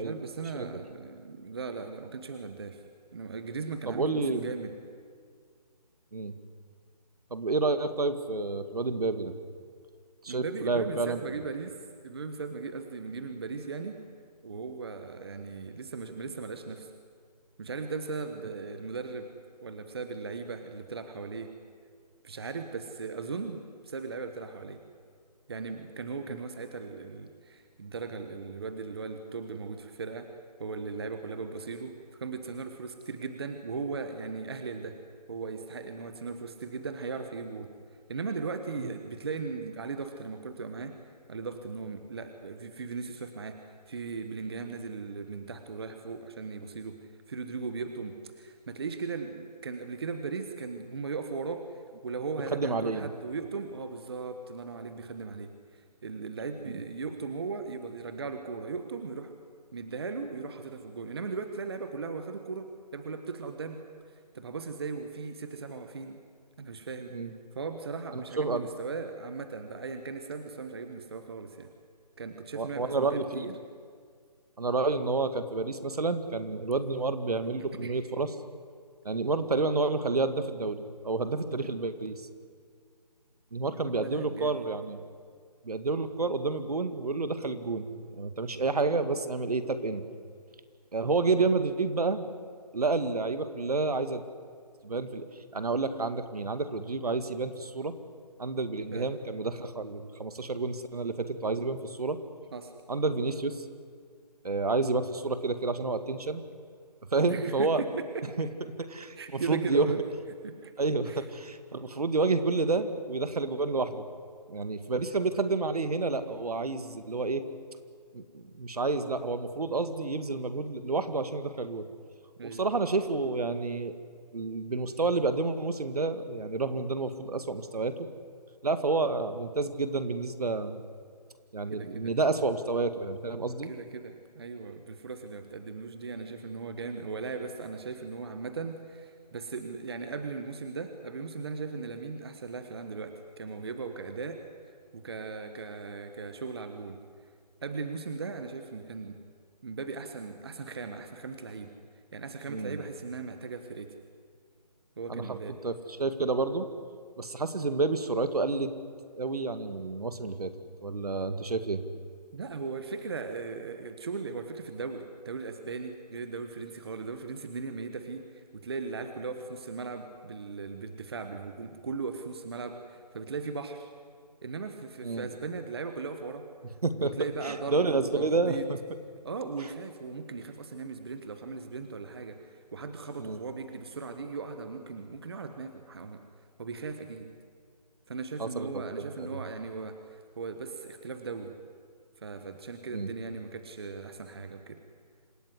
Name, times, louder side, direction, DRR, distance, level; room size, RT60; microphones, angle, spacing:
voice 1, 0.0-2.8 3.1-4.7 10.3-11.8 12.0-14.0 14.4-16.9 17.6-19.3 19.6-21.5 22.2-24.8 25.5-30.3 30.6-31.9 32.2-35.0 35.3-37.7 38.1-40.9 41.3-47.0 47.3-59.3 59.7-62.7 62.9-63.8 64.3-66.2 66.6-67.1 67.5-71.7 72.2-73.5 77.8-78.0 81.5-81.7 83.6-84.5 98.9-99.1 102.5-102.7 107.2-107.9 108.1-108.2 109.1-110.0 110.4-110.7 111.1-111.3 122.4-122.6 131.7-132.1 133.6-144.4 144.9-147.0 147.6-149.2 149.6-151.7 152.1-153.9 155.0-155.6 162.3-173.9 174.4-176.4 176.9-178.6 179.2-186.2 186.6-187.3 188.1-191.5 192.2-194.8, right 4 dB, 35° right, 8 dB, 1.4 m, -38 dB
voice 2, 3.9-4.5 6.1-6.3 7.3-9.3 10.2-11.2 38.8-38.9 52.5-53.1 56.7-56.8 67.1-67.3 68.1-68.7 72.6-73.5 74.6-78.3 79.1-82.2 83.5-85.0 85.6-90.0 90.9-92.3 92.7-94.2 94.8-95.3 95.5-98.0 98.4-102.2 102.9-103.6 104.4-106.4 107.1-107.8 108.4-108.5 108.8-109.9 110.8-114.1 114.5-117.4 118.1-121.9 122.6-123.9 124.3-128.1 128.6-130.8 131.5-133.7 152.5-152.8 155.1-155.2 155.6-156.7 157.2-158.7 159.1-160.5 160.8-161.8 175.0-175.3 176.8-177.1 177.4-178.8 183.2-183.4 188.4-188.8 189.2-189.4 192.9-193.1, right 3 dB, 65° right, 10 dB, 2.0 m, -29 dB
27.0 x 16.0 x 9.7 m, 2.1 s
figure-of-eight pair, 170°, 21 cm